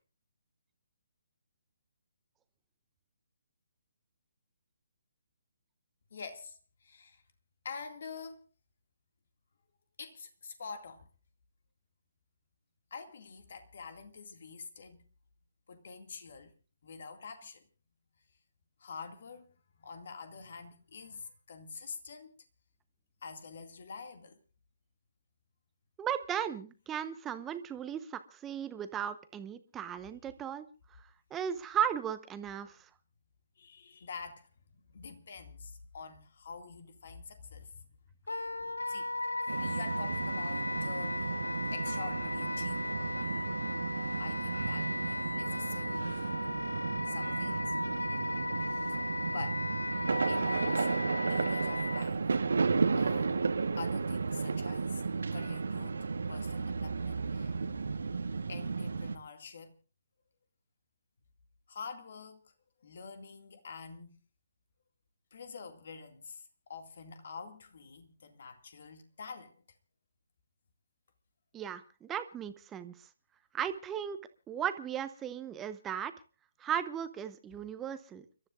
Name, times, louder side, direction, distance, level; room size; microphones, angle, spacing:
voice 1, 6.1-7.2 7.6-8.5 10.0-11.1 12.9-15.0 15.7-16.5 16.8-17.7 18.8-19.5 19.8-22.4 23.2-24.4 33.6-37.9 38.3-41.4 41.7-43.0 44.2-47.8 48.6-49.0 49.3-49.6 50.3-50.9 51.3-52.2 53.0-53.5 53.8-55.0 55.3-57.6 58.5-59.7 61.7-62.5 62.8-64.2 65.3-69.6, left 5 dB, 55° left, 2.2 m, -47 dB
voice 2, 26.0-30.7 31.3-32.8 71.5-72.9 73.5-74.2 74.5-76.1 76.6-78.5, right 9 dB, 15° right, 1.0 m, -36 dB
Wind instrument woodwind instrument, 38.3-52.1, left 2 dB, 75° left, 0.6 m, -36 dB
sound 1, 39.5-59.2, right 4 dB, 65° right, 1.3 m, -33 dB
30.0 x 13.0 x 2.5 m
figure-of-eight pair, 140°, 0 cm